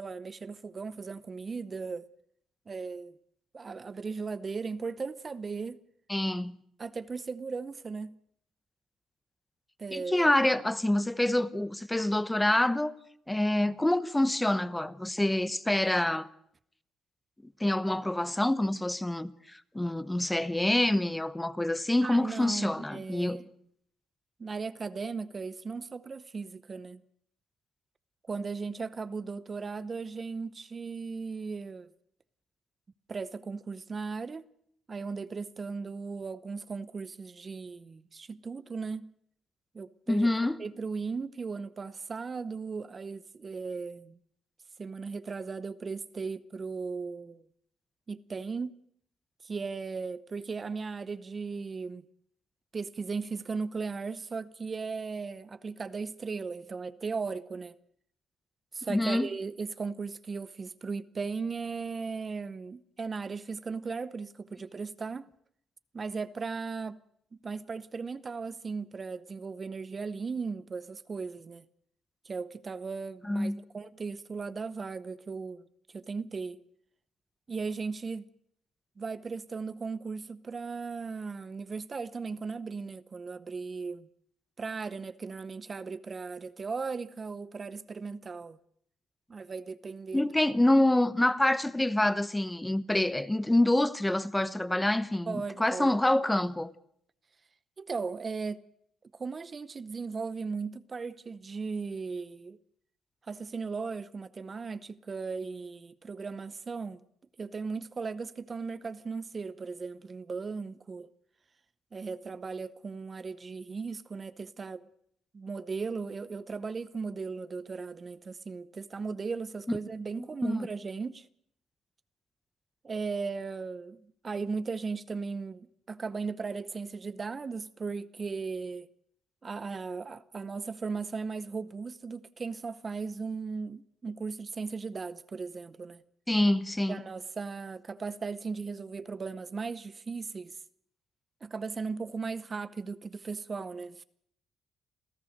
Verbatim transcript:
lá, mexer no fogão, fazer uma comida, é, a- abrir geladeira. É importante saber, Sim. até por segurança, né? E que É, área, assim, você fez o, o- você fez o doutorado, é, como que funciona agora? Você espera, tem alguma aprovação, como se fosse um, um, um C R M, alguma coisa assim? ah, Como que não. funciona? E eu- É, na área acadêmica, isso não só para física, né? Quando a gente acaba o doutorado, a gente presta concurso na área. Aí eu andei prestando alguns concursos de instituto, né? Eu pe- prestei Uhum. para o INPE o ano passado, aí, é, semana retrasada eu prestei para o ITEM, que é porque a minha área de pesquisa em física nuclear, só que é aplicada à estrela, então é teórico, né? Só que Uhum. aí esse concurso que eu fiz para o IPEM é, é na área de física nuclear, por isso que eu podia prestar, mas é para mais parte experimental, assim, para desenvolver energia limpa, essas coisas, né? Que é o que estava mais no contexto lá da vaga que eu, que eu tentei. E a gente vai prestando concurso para universidade também, quando abrir, né? Quando abrir para área, né? Porque normalmente abre para área teórica ou para área experimental. Aí vai depender E do. tem, no, na parte privada, assim, empre, in- indústria, você pode trabalhar, enfim, Pode, quais são, pode. qual é o campo? Então, é, como a gente desenvolve muito parte de raciocínio lógico, matemática e programação, eu tenho muitos colegas que estão no mercado financeiro, por exemplo, em banco, é, trabalha com área de risco, né? Testar modelo. Eu, eu trabalhei com modelo no doutorado, né? Então, assim, testar modelo, essas coisas é bem comum Hum. pra gente. É, aí muita gente também acaba indo para a área de ciência de dados, porque a, a, a nossa formação é mais robusta do que quem só faz um, um curso de ciência de dados, por exemplo, né? Sim, E a sim. nossa capacidade, assim, de resolver problemas mais difíceis acaba sendo um pouco mais rápido que do pessoal, né?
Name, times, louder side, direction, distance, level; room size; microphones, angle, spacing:
voice 1, 0.0-2.1 2.7-3.2 3.5-5.8 6.8-8.2 9.8-10.3 22.0-23.4 24.4-27.0 28.3-31.9 33.1-34.5 34.9-39.1 39.7-40.3 40.6-44.2 44.8-47.4 48.1-48.8 49.4-52.1 52.7-57.8 58.7-65.3 65.9-67.0 67.4-71.7 72.2-75.7 75.9-76.6 77.5-78.3 79.0-84.1 84.6-88.6 89.3-90.2 95.3-95.9 97.8-98.6 99.1-102.6 103.3-107.0 107.4-111.1 111.9-114.9 115.3-121.3 122.8-128.9 129.4-136.0 136.9-140.6 141.4-144.0, right 4 dB, 35° right, 0.8 m, -37 dB
voice 2, 6.1-6.6 9.9-12.9 13.3-16.3 17.6-23.4 40.1-40.6 58.9-59.3 73.2-73.6 90.1-96.7 120.4-120.6 136.3-137.0, left 1 dB, 10° left, 0.9 m, -26 dB
27.5 x 14.5 x 6.6 m
cardioid pair, 90°, 0 cm